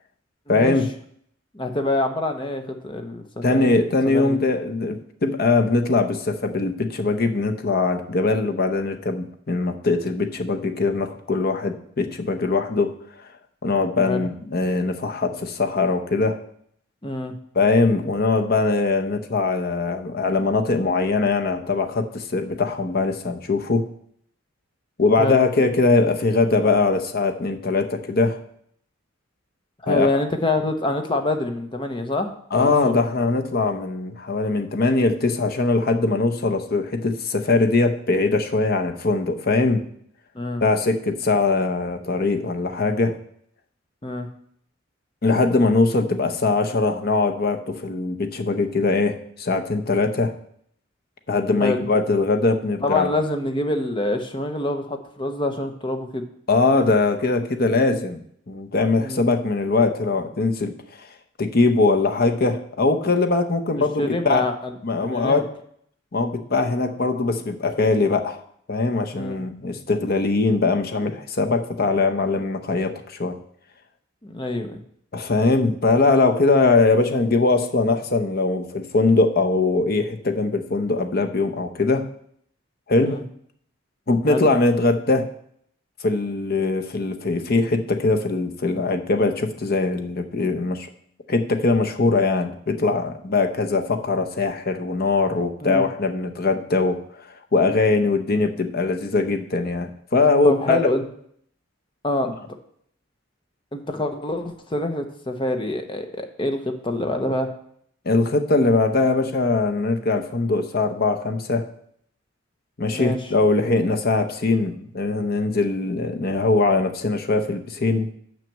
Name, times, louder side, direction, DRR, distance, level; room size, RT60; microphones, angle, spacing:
voice 1, 0.5-0.9 3.4-12.9 13.6-16.4 17.5-23.9 25.0-28.4 29.9-30.1 32.5-39.8 40.6-43.1 45.2-50.3 51.3-53.1 56.5-60.7 61.4-64.4 64.8-65.5 66.1-68.4 68.7-73.4 75.1-82.1 82.9-83.2 84.1-85.3 86.0-90.9 91.3-97.0 97.5-100.8 108.1-111.7 112.8-118.1, left 3 dB, 50° left, 6 dB, 0.8 m, -21 dB
voice 2, 1.5-4.4 14.0-14.2 17.0-17.3 25.2-25.4 29.8-32.9 40.3-40.6 44.0-44.3 51.6-51.8 52.8-56.3 59.0-59.2 63.8-65.4 69.1-69.4 74.2-74.8 83.0-83.2 84.2-84.4 95.6-95.8 100.4-101.0 102.0-102.6 103.7-107.5 112.9-113.2, left 2 dB, 25° left, 5 dB, 0.9 m, -26 dB
6.1 x 5.8 x 7.2 m, 0.66 s
head